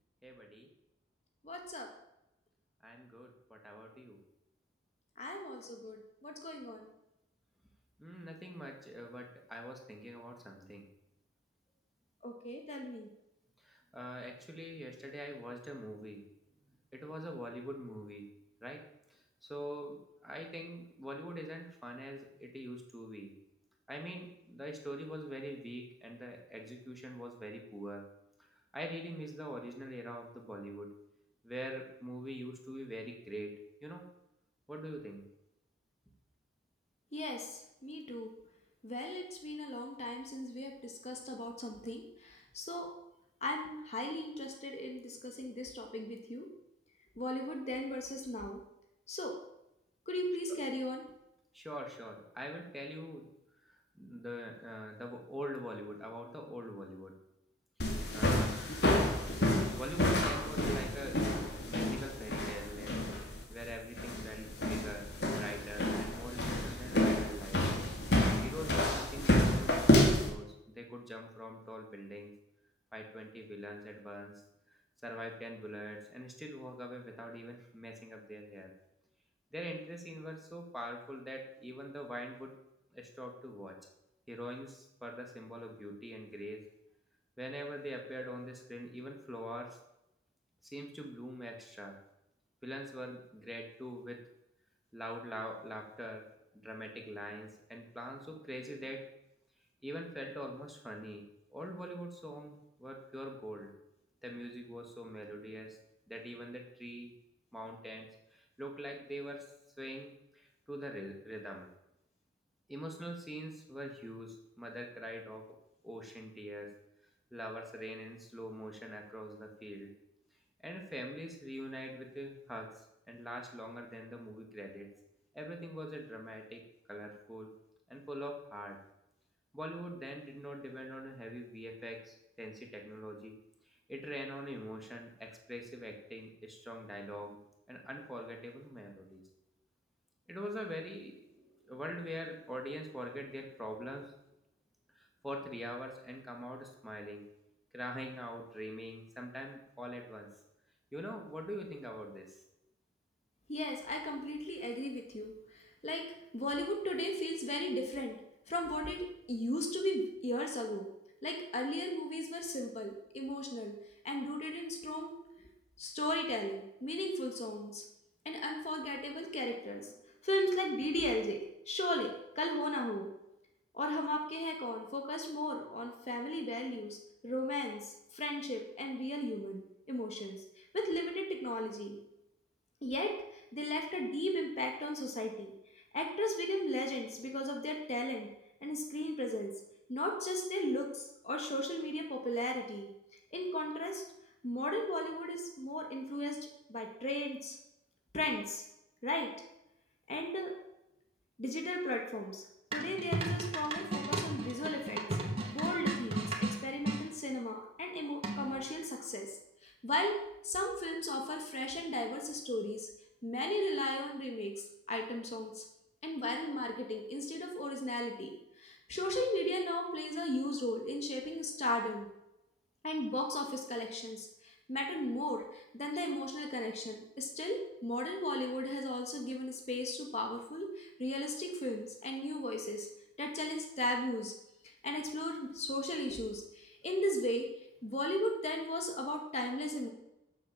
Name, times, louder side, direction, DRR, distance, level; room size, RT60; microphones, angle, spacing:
voice 1, 0.2-0.7 2.8-4.2 8.0-10.8 13.9-16.2 16.9-18.3 18.6-18.8 19.5-20.0 20.2-23.3 23.9-28.0 28.7-30.9 31.4-33.5 33.8-34.0 34.7-35.2 51.5-53.3 54.0-57.1 58.1-59.4 59.7-61.2 61.7-63.0 63.5-67.6 68.4-70.5 70.8-72.3 72.9-74.3 75.0-78.7 79.5-82.5 82.9-83.7 84.3-86.6 87.4-89.7 90.7-92.0 92.6-94.2 94.9-96.2 96.6-99.0 99.8-101.2 101.5-103.7 104.2-105.7 106.1-107.1 107.5-108.1 108.6-109.4 109.8-110.1 110.7-111.7 112.7-115.4 115.8-116.7 117.3-119.9 120.6-122.7 123.1-124.9 125.3-126.6 126.9-127.5 127.9-128.8 129.5-133.3 133.9-137.4 137.7-139.2 140.3-141.1 141.7-144.1 145.2-147.2 147.7-150.3 150.9-152.3, equal, ahead, 1 dB, 2.1 m, -44 dB
voice 2, 1.4-1.9 5.2-6.9 12.2-13.1 37.1-38.3 38.8-42.9 43.4-46.5 47.2-48.6 49.1-49.4 50.1-51.0 153.5-156.1 156.3-158.2 158.5-160.9 161.2-163.8 164.0-165.1 165.8-167.8 168.3-169.9 170.2-173.1 173.7-177.0 177.2-182.0 182.8-188.3 188.6-189.5 189.9-192.9 193.3-194.0 194.4-197.6 198.1-198.6 199.0-199.3 200.1-200.5 201.4-202.5 202.7-205.0 205.5-209.4 209.6-212.9 213.2-215.6 216.0-218.3 218.6-222.1 222.8-232.9 233.2-234.3 234.8-237.5 237.8-239.9, left 1 dB, 35° left, 3 dB, 1.9 m, -37 dB
sound 1, 57.8-70.3, left 1 dB, 65° left, 3.0 m, -30 dB
sound 2, 202.7-207.0 208.2-208.6, right 2 dB, 30° right, 1.9 m, -35 dB
12.5 x 7.9 x 7.4 m, 0.85 s
head